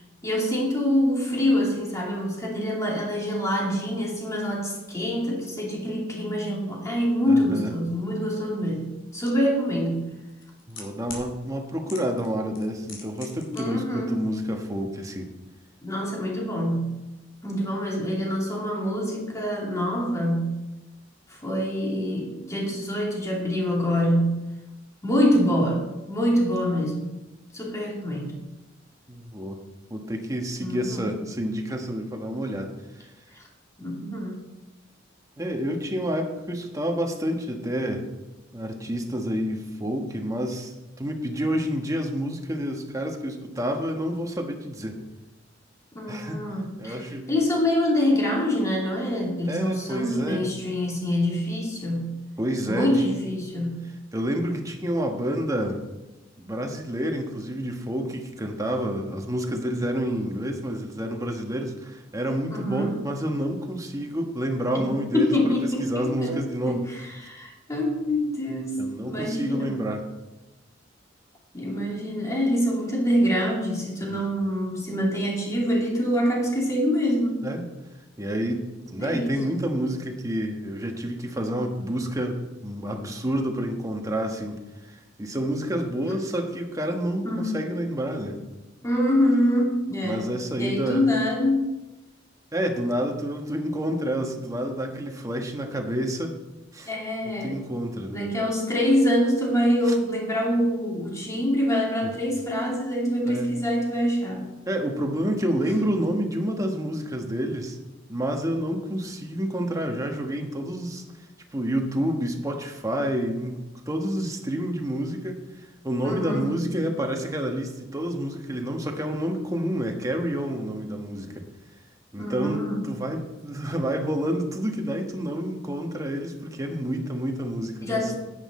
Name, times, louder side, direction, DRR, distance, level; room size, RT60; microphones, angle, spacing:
voice 1, 0.2-8.9 9.1-10.0 13.5-14.2 15.8-16.9 17.4-20.5 21.3-24.3 25.0-27.0 27.5-28.3 30.6-31.1 33.3-33.4 33.8-34.4 45.9-52.1 52.7-53.8 62.5-62.9 64.7-64.9 65.3-68.7 69.0-69.8 71.5-77.4 79.0-79.4 87.2-87.5 88.8-90.3 90.6-91.7 96.9-97.6 98.1-104.4 116.0-116.5 122.2-122.8 127.8-128.2, equal, 15° left, -3 dB, 2.7 m, -25 dB
voice 2, 7.3-7.7 10.7-15.3 29.1-29.6 29.9-33.1 35.4-38.1 38.5-45.0 46.1-46.5 46.8-47.3 49.5-50.5 52.4-53.2 54.1-55.8 56.4-66.9 68.8-70.0 74.1-74.2 77.4-77.7 78.2-88.4 90.0-91.1 92.5-96.4 96.7-96.9 97.4-98.2 99.8-99.9 102.0-102.1 103.2-103.5 104.6-107.8 108.1-111.0 111.5-113.6 113.9-121.4 122.1-128.1, equal, 15° right, 3 dB, 1.2 m, -29 dB
sound 1, 9.3-9.4 10.3-11.3 11.9-12.3 12.5-13.6 13.9-14.0, left 4 dB, 80° left, 2.6 m, -40 dB
10.0 x 9.4 x 4.3 m, 1.0 s
head